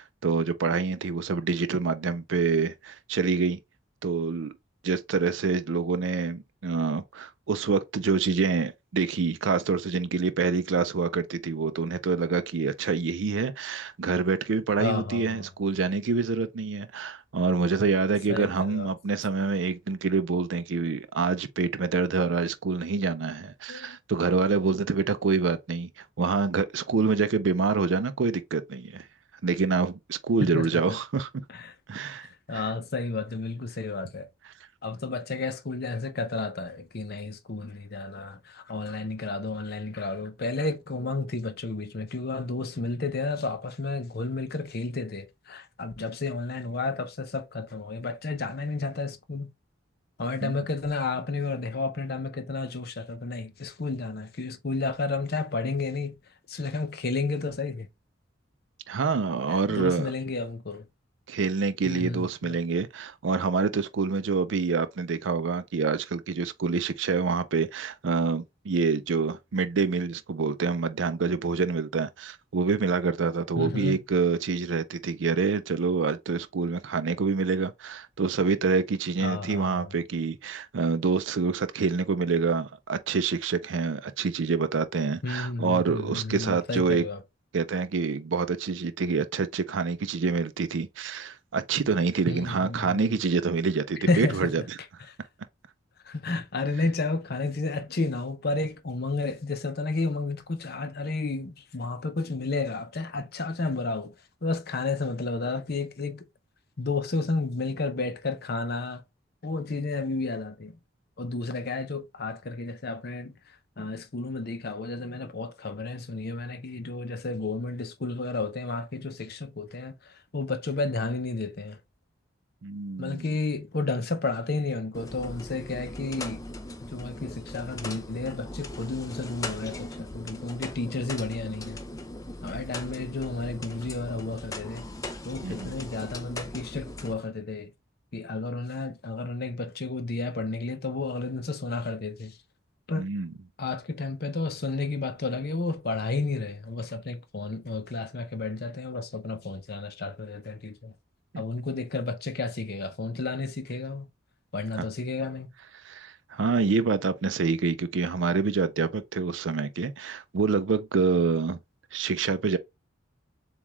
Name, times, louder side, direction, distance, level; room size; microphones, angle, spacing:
voice 1, 0.2-3.6 4.0-4.5 4.8-29.0 29.4-31.4 31.9-32.3 32.5-32.7 50.4-50.6 58.9-60.1 61.3-87.0 87.5-94.6 122.6-123.2 135.4-135.8 143.0-143.3 154.8-154.9 155.8-161.6 161.9-162.6, right 4 dB, 70° right, 0.5 m, -26 dB
voice 2, 14.8-15.5 18.3-18.9 23.7-24.0 30.4-31.0 31.5-31.7 32.2-34.3 34.8-49.5 50.2-56.2 56.5-57.9 59.5-60.9 61.9-62.6 73.6-74.0 79.2-80.0 85.2-87.2 92.3-93.2 94.1-94.7 95.1-95.2 96.0-104.1 104.4-106.3 106.8-109.0 109.4-110.8 111.2-121.8 123.0-126.4 126.9-131.8 132.4-134.9 135.2-137.7 138.1-142.4 142.9-143.1 143.6-150.9 151.4-154.1 154.5-155.5, left 3 dB, 55° left, 0.7 m, -32 dB
sound 1, 124.9-137.1, left 1 dB, 20° left, 0.6 m, -39 dB
7.2 x 2.4 x 3.1 m
head